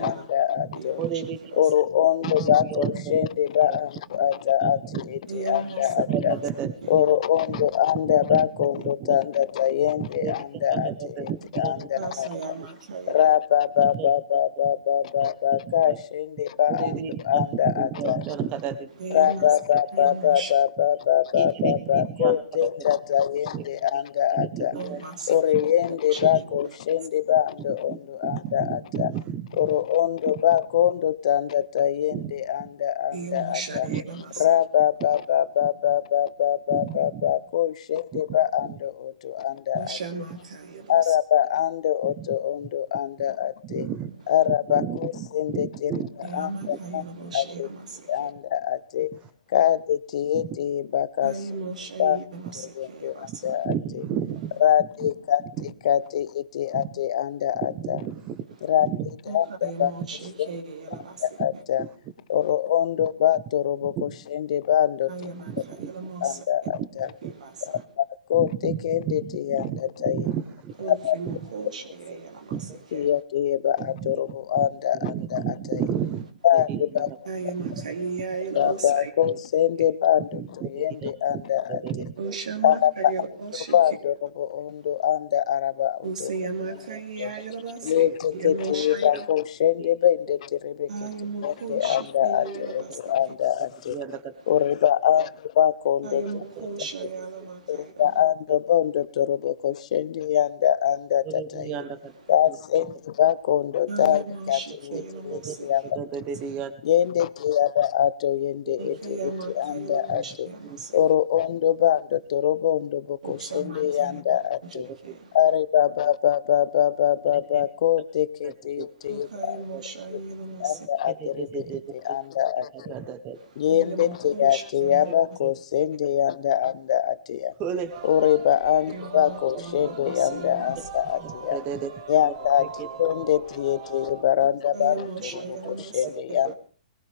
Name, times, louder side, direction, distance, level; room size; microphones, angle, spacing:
voice 1, 0.0-1.0 1.6-2.8 3.1-4.8 5.1-6.3 6.9-10.9 11.2-12.6 13.1-16.9 17.3-18.2 19.1-24.7 25.3-29.1 29.6-33.9 34.4-40.0 40.9-43.9 44.3-45.9 46.3-47.0 47.3-47.7 48.1-49.1 49.5-51.4 52.0-52.2 52.8-53.7 54.6-55.4 55.8-58.0 58.7-58.9 59.3-59.9 61.2-61.8 62.3-65.3 66.2-66.6 67.0-67.1 67.7-68.0 68.3-70.2 70.9-71.2 72.9-75.0 75.3-75.4 76.4-77.1 77.4-77.5 78.5-80.4 80.7-81.8 82.6-83.1 83.7-86.3 87.2-87.3 87.8-90.9 91.4-93.9 94.5-96.2 97.7-101.8 102.3-105.8 106.8-110.5 110.9-114.9 115.3-119.6 120.1-120.2 120.6-121.6 122.0-122.9 123.6-127.5 128.0-131.6 132.1-132.7 133.0-136.5, left 10 dB, 60° left, 0.7 m, -23 dB
voice 2, 1.0-1.4 2.0-3.3 3.7-3.8 4.6-5.1 6.0-7.2 7.5-7.7 8.0-8.4 8.7-9.2 10.0-11.9 13.8-14.1 14.6-14.7 15.2-16.0 16.7-18.9 20.0-20.1 21.3-22.7 23.5-23.6 23.9-24.0 24.3-25.0 26.2-26.4 27.6-29.7 30.2-30.3 32.1-32.3 32.6-32.7 33.8-34.0 36.7-37.3 38.1-38.2 38.6-38.7 39.8-39.9 42.0-42.3 42.6-42.7 43.6-44.1 44.5-46.1 46.6-46.8 49.1-49.3 50.3-50.5 53.2-54.5 54.8-55.1 55.6-55.7 56.7-56.9 57.6-58.5 58.8-59.1 61.4-61.5 61.8-61.9 63.8-64.2 65.5-65.9 66.7-66.9 67.2-67.3 68.3-70.7 71.3-71.4 72.5-72.8 73.8-74.7 74.9-76.2 76.5-77.2 77.6-77.9 79.2-79.4 80.3-80.7 81.0-81.4 81.7-82.4 86.9-87.0 88.1-88.2 89.8-89.9 92.8-92.9 93.9-94.3 96.3-97.3 101.2-102.1 102.5-102.6 104.9-105.6 105.9-106.7 108.6-109.0 110.1-110.2 110.6-110.8 113.3-113.4 114.7-115.1 117.5-117.6 118.4-118.9 119.7-119.8 121.1-121.8 122.7-123.4 125.4-125.5 127.6-128.1 131.2-131.9 132.2-132.9 135.3-135.7 136.0-136.1, right 8 dB, 30° right, 1.1 m, -33 dB
voice 3, 5.3-5.9 6.8-6.9 12.0-13.2 19.0-19.4 19.9-20.5 24.7-25.4 26.1-26.7 33.1-34.3 39.7-41.1 46.2-48.3 51.2-53.6 59.3-61.4 65.1-66.4 67.3-67.8 70.8-72.5 72.9-73.1 77.2-79.1 82.2-83.7 86.0-89.2 90.9-93.1 96.0-98.2 103.9-105.9 108.8-111.0 113.2-114.2 114.6-115.3 119.1-121.1 123.6-125.1 128.9-130.8 134.7-136.5, right 4 dB, 75° right, 3.2 m, -36 dB
Singing, 127.8-134.2, right 6 dB, 55° right, 2.1 m, -41 dB
20.5 x 16.5 x 3.5 m
hypercardioid pair, 130°, 4 cm